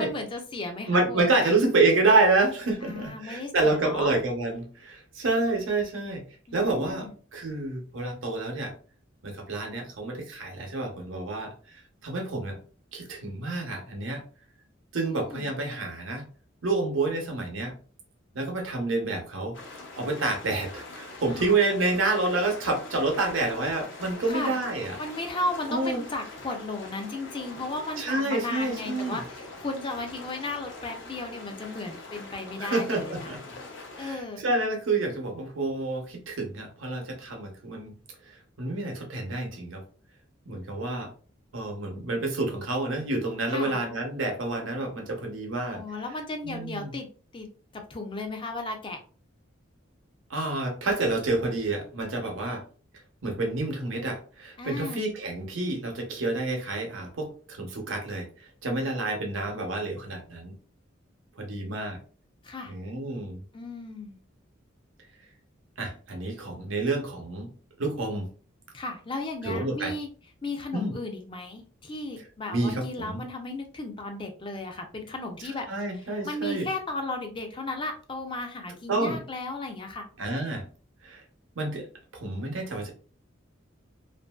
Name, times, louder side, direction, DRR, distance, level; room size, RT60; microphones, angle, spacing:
voice 1, 0.0-1.6 2.8-4.1 6.5-7.1 15.0-15.5 21.3-21.6 24.2-24.5 25.0-33.3 33.7-34.4 43.5-43.8 45.7-47.1 47.3-49.0 54.6-55.1 62.4-62.7 63.5-64.2 68.7-70.1 70.4-75.7 75.9-80.1, left 2 dB, 25° left, 4 dB, 0.4 m, -35 dB
voice 2, 0.9-6.2 6.5-8.7 9.2-11.5 12.0-12.6 12.9-14.2 14.9-16.2 16.6-17.7 18.3-19.6 19.9-25.0 25.7-26.0 28.0-29.2 32.6-33.5 34.0-37.9 38.3-39.8 40.5-41.1 41.5-45.8 46.4-46.9 50.3-52.6 53.2-58.3 58.6-60.5 61.4-62.0 62.7-63.4 65.8-67.5 67.8-68.3 69.4-69.9 70.7-70.9 72.5-73.2 75.7-76.7 78.9-79.2 80.2-80.7 81.0-81.2 81.6-81.9 82.1-82.9, right 2 dB, 75° right, 2 dB, 0.8 m, -28 dB
sound 1, 19.5-34.2, left 3 dB, 60° left, 0.7 m, -43 dB
2.7 x 2.5 x 2.2 m, 0.40 s
head